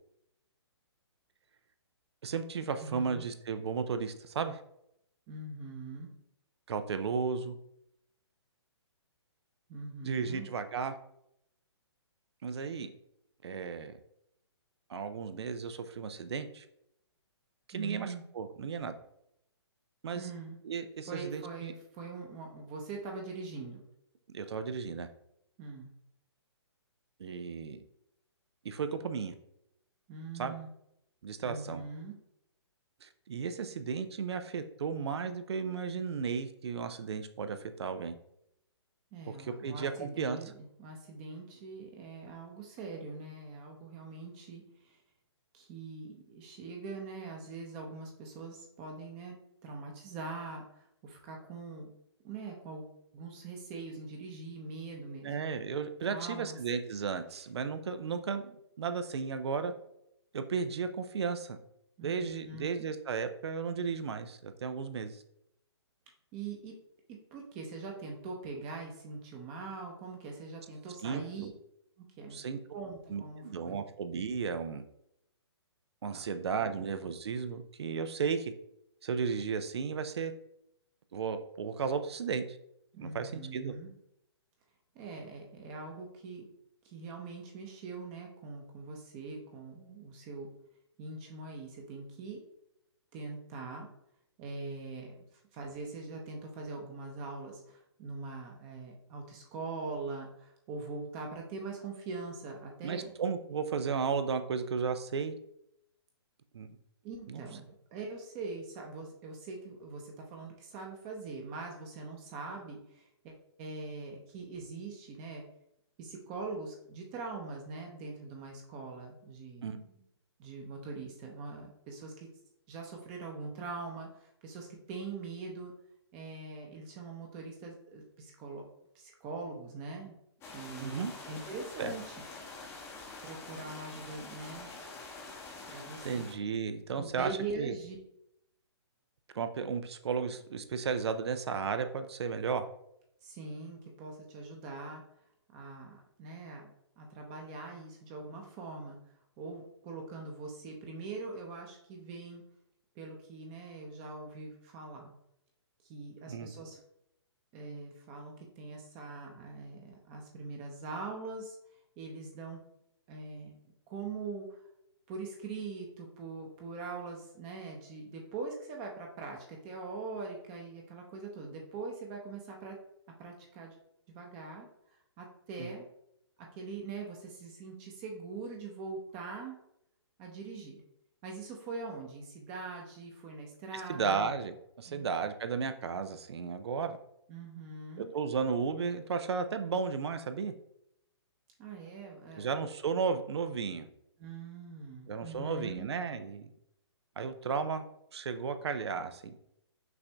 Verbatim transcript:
Eu sempre tive a fama de Uhum. ser bom motorista, sabe? Uhum. Cauteloso. Dirigir Uhum. devagar. Mas aí, eh, há alguns meses eu sofri um acidente que ninguém Hum. machucou, ninguém nada. Mas Hum. e esse Foi acidente foi me foi um uma você estava dirigindo? Eu estava dirigindo, é. Hum. E e foi culpa minha, sabe? Hum. Distração. Uhum. E esse acidente me afetou mais do que eu imaginei que um acidente pode afetar alguém. É, Porque eu o perdi a confiança. acidente o acidente é algo sério, né, é algo realmente que chega, né, às vezes algumas pessoas podem, né, traumatizar ou ficar com, né, com alguns receios em dirigir, medo mesmo, É, eu já tive traumas. acidentes antes, mas nunca nunca nada assim. Agora eu perdi a confiança. Desde Uhum. desde essa época eu não dirijo mais, já tem alguns meses. E e e por quê? Você já tentou pegar e sentiu mal? Como que é? Você já tentou sair? Sinto, Como que é? sinto Conta como medo, foi. uma fobia, um uma ansiedade, um nervosismo que eu sei que se eu dirigir assim vai ser vou vou causar outro acidente, não faz sentido. Uhum. É é é algo que que realmente mexeu, né, com com você, com o seu íntimo aí. Você tem que tentar, eh, fa fazer você já tentou fazer algumas aulas numa, eh, autoescola ou voltar pra ter mais confiança Mas até como que eu vou fazer uma aula de uma coisa que eu já sei? Hum, não Então, sei. é, eu sei, sa voc eu sei que você tá falando que sabe fazer, mas você não sabe, eh, que existe, né, psicólogos de traumas, né, dentro de uma escola de Hum. de motorista. Uma pessoas que s já sofreram algum trauma, pessoas que têm medo, eh, eles chamam motoristas psicolo psicólogos, né, e Uhum. é Certo. interessante procurar uma ajuda, né, pra você. Entendi. Então você Porque acha aí que elegi que uma pe um psicólogo es especializado nessa área pode ser melhor? Sim, que possa te ajudar a, né, a a trabalhar isso de alguma forma, ou colocando você primeiro eu acho que vem pelo que, né, eu já ouvi falar, que as Hum. pessoas, eh, falam que tem essa, eh, as primeiras aulas, eles dão, eh, como por escrito, por por aulas, né, de depois que você vai pra prática teórica e aquela coisa toda, depois você vai começar a pra a praticar de devagar, Hum. até aquele, né, você se sentir seguro de voltar a dirigir. Mas isso foi aonde? Em cidade, foi na Na estrada? cidade, na cidade, perto da minha casa, assim. Agora, eu Uhum. tô usando o Uber e tô achando até bom demais, sabia? Ah, é? Já É não sou no novinho. Hum. Já não sou novinho, Uhum. né, e aí o trauma chegou a calhar, assim.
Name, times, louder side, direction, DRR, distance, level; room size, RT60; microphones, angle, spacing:
voice 1, 2.2-4.6 6.7-7.6 10.0-10.9 12.4-12.9 13.4-14.0 14.9-16.7 17.7-18.9 20.0-20.3 20.6-21.7 24.3-25.1 27.2-27.8 28.6-29.3 30.4-30.5 31.2-31.8 33.0-38.2 39.3-40.4 55.2-59.7 60.3-61.6 62.0-65.1 71.0-71.5 72.3-72.6 73.1-74.8 76.0-78.5 79.0-80.3 81.1-82.6 83.0-83.7 102.8-105.3 106.5-106.7 107.3-107.4 119.6-119.8 130.8-131.1 131.8-131.9 136.0-137.3 137.6-137.7 139.3-142.7 156.3-156.5 175.6-175.7 183.7-187.0 188.0-190.5 192.4-193.9 195.1-196.5 197.2-197.8 198.1-199.3, right 5 dB, 65° right, 10 dB, 0.6 m, -34 dB
voice 2, 2.8-3.2 5.3-6.1 9.7-10.5 17.7-18.2 20.1-20.6 21.1-23.8 25.6-25.9 30.1-30.7 31.4-32.1 39.1-45.0 45.5-49.4 49.6-51.9 52.2-55.5 56.0-56.6 62.0-62.9 66.3-66.7 67.1-71.5 72.0-72.4 72.7-73.8 76.1-76.2 82.9-83.9 84.9-86.5 86.8-90.5 91.0-92.4 93.1-93.9 94.4-103.1 107.0-115.4 116.0-120.0 120.4-122.3 122.7-125.7 126.1-128.6 128.9-130.2 130.5-132.2 133.2-134.7 135.7-136.2 136.9-138.0 143.2-145.0 145.5-146.7 147.0-149.0 149.4-152.4 152.9-155.1 155.8-156.8 157.5-161.6 162.0-162.6 163.1-163.5 163.9-164.6 165.1-172.8 173.2-173.7 174.1-174.7 175.2-175.8 176.4-179.6 180.2-180.8 181.2-184.3 184.9-185.1 187.3-188.1 191.6-192.6 194.2-195.9, right 3 dB, 25° right, 1 dB, 0.8 m, -42 dB
sound 1, 130.4-136.3, left 3 dB, 15° left, 0.8 m, -46 dB
5.9 x 2.5 x 3.4 m, 0.77 s
hypercardioid pair, 140°, 15 cm